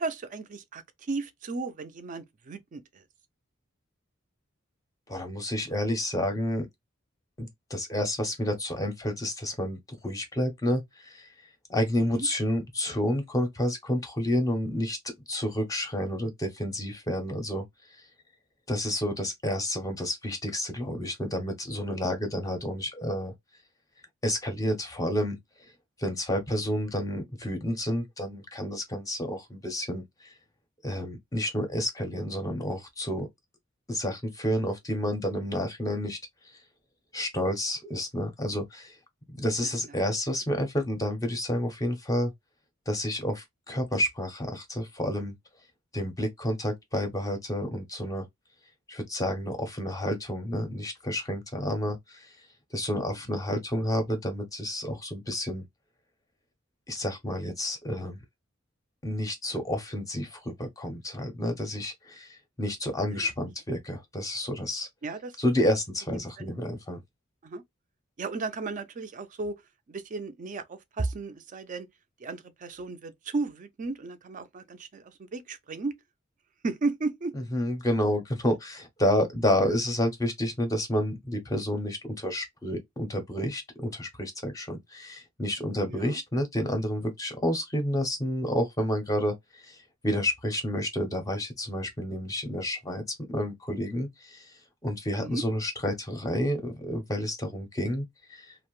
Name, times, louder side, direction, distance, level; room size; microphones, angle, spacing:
voice 1, 0.0-3.0 12.0-12.3 63.1-63.3 65.0-65.3 66.4-66.5 67.4-67.6 68.2-69.6 69.9-71.9 72.2-76.0 76.6-77.3 85.9-86.2 95.2-95.4, right 3 dB, 40° right, 0.4 m, -34 dB
voice 2, 5.1-6.7 7.4-11.3 11.7-15.0 15.3-17.6 18.0-18.1 18.7-23.3 24.2-25.4 26.0-30.3 30.8-33.3 33.9-36.2 36.4-36.6 37.1-39.0 39.3-42.3 42.9-45.3 45.9-48.3 48.9-52.4 52.7-55.6 56.9-58.2 59.0-64.9 65.4-67.0 77.5-94.5 94.8-98.5, left 1 dB, 15° left, 0.5 m, -30 dB
2.5 x 2.1 x 2.9 m
head